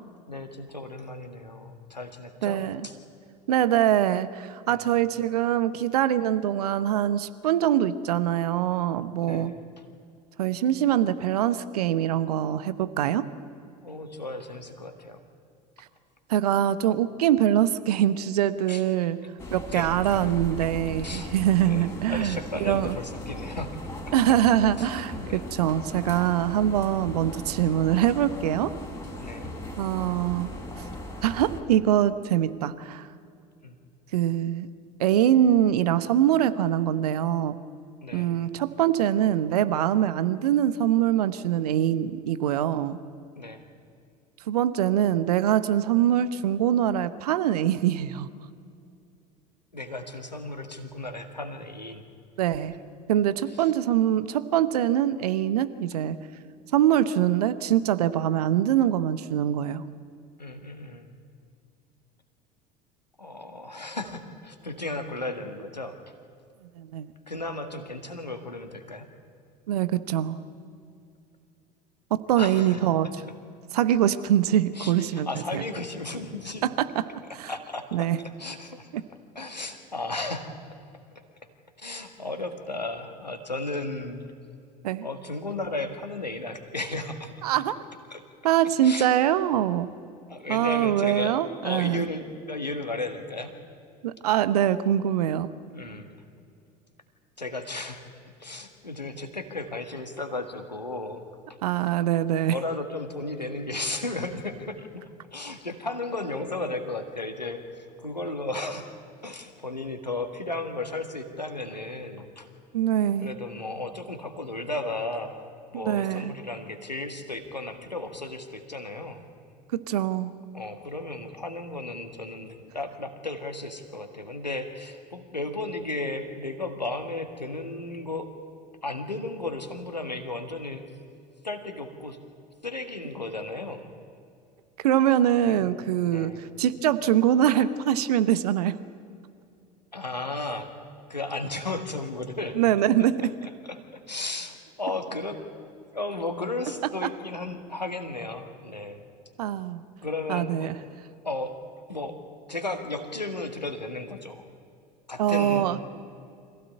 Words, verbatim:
네, 진짜 오랜만이네요. 잘 지냈죠? 네. 네네. 아, 저희 지금 기다리는 동안 한 십 분 정도 있잖아요. 뭐, 네. 저희 심심한데 밸런스 게임 이런 거 해볼까요? 오, 좋아요. 재밌을 것 같아요. 제가 좀 웃긴 밸런스 게임 주제들 몇 개 알아왔는데, 네. 아직 시작도 안 했는데 이런, 벌써 웃기네요. 그쵸. 제가 한번 먼저 질문을 해볼게요. 네. 어, 이거 재밌다. 음, 그 애인이랑 선물에 관한 건데요. 네. 음, 첫 번째는 내 마음에 안 드는 선물만 주는 애인이고요. 네. 두 번째는 내가 준 선물 중고나라에 파는 애인이에요. 내가 준 선물을 중고나라에 파는 애인. 네. 근데 첫 번째 선, 첫 번째는 애인은 이제 선물 주는데 진짜 내 마음에 안 드는 것만 주는 거예요. 음, 음, 음. 어, 둘 중에 하나 골라야 되는 거죠? 네네. 그나마 좀 괜찮은 걸 고르면 될까요? 네, 그쵸. 어떤 애인이 더 사귀고 싶은지 고르시면 아, 되세요. 사귀고 싶은지. 네. 아, 어렵다. 아, 저는 네. 어, 중고나라에 파는 애인 할게요. 아, 진짜요? 아, 아, 왜냐하면 제가 왜요? 어, 네. 이유를 어, 이유를 말해야 될까요? 아, 네, 궁금해요. 음, 제가 좀 요즘에 재테크에 관심이 있어가지고 아, 네네. 뭐라도 좀 돈이 되는 게 있으면 이제 파는 건 용서가 될 것 같아요. 이제 그걸로 본인이 더 필요한 걸 살 수 있다면은 네. 그래도 뭐 어, 조금 갖고 놀다가 뭐 네. 선물이란 게 질릴 수도 있거나 필요가 없어질 수도 있잖아요. 그쵸. 어, 그러면 뭐 파는 거는 저는 딱 납득을 할 수 있을 것 같아요. 근데 뭐 매번 이게 내가 마음에 드는 거, 안 드는 거를 선물하면 이게 완전히 쓸데기 없고 쓰레기인 거잖아요. 그러면은 그 네. 직접 중고나라에 파시면 되잖아요. 아, 그 안 좋은 선물을? 네네네. 어, 그렇, 어, 뭐, 그럴 수도 있긴 한, 하겠네요. 네. 아, 아, 그러면, 네. 어, 뭐, 제가 역질문을 드려도 되는 거죠. 같은, 어,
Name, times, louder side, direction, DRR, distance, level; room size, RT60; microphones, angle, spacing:
voice 1, 0.3-3.0 4.7-4.9 9.2-9.6 13.8-15.2 18.7-18.8 19.7-19.9 21.0-21.3 21.6-23.8 24.1-24.2 24.8-24.9 25.1-25.4 29.2-29.5 33.6-33.8 38.0-38.3 43.4-43.6 49.7-52.1 53.5-53.7 60.4-61.1 63.2-66.1 67.3-69.1 72.4-72.8 74.7-76.7 77.3-78.9 79.4-80.5 81.4-81.5 81.8-84.2 85.0-87.3 88.1-88.3 88.8-89.1 90.3-91.4 91.6-93.5 95.7-96.1 97.4-98.1 98.4-101.3 102.5-109.0 109.2-112.5 113.2-115.4 115.7-119.2 120.5-128.3 128.8-130.9 131.4-132.2 132.6-133.9 135.4-135.7 136.0-136.4 139.9-140.7 141.1-142.6 143.2-145.4 145.9-149.0 150.0-150.7 151.2-151.6 151.9-152.2 152.5-154.4 155.1-155.8, left 2 dB, 90° left, 7 dB, 1.8 m, -34 dB
voice 2, 2.4-2.8 3.5-9.5 10.4-13.3 16.3-19.2 19.5-23.0 24.1-28.7 29.8-30.5 31.2-33.1 34.1-34.7 35.0-37.5 38.1-43.0 44.5-48.3 52.4-52.7 53.1-56.2 56.7-59.8 66.8-67.1 69.7-70.4 72.1-73.1 73.7-75.6 76.6-77.0 77.3-77.5 77.9-78.2 84.8-85.1 87.4-87.8 88.4-89.9 90.5-92.1 94.0-95.5 101.6-102.5 112.7-113.3 115.7-116.3 119.7-120.3 134.8-136.3 136.6-138.8 142.6-143.3 149.4-149.8 150.3-150.7 155.2-155.8, right 11 dB, 65° right, 14 dB, 0.9 m, -23 dB
sound 1, 19.4-31.6, left 1 dB, 15° left, 4.1 m, -38 dB
25.5 x 16.0 x 9.5 m, 2.4 s
figure-of-eight pair, 70°, 21 cm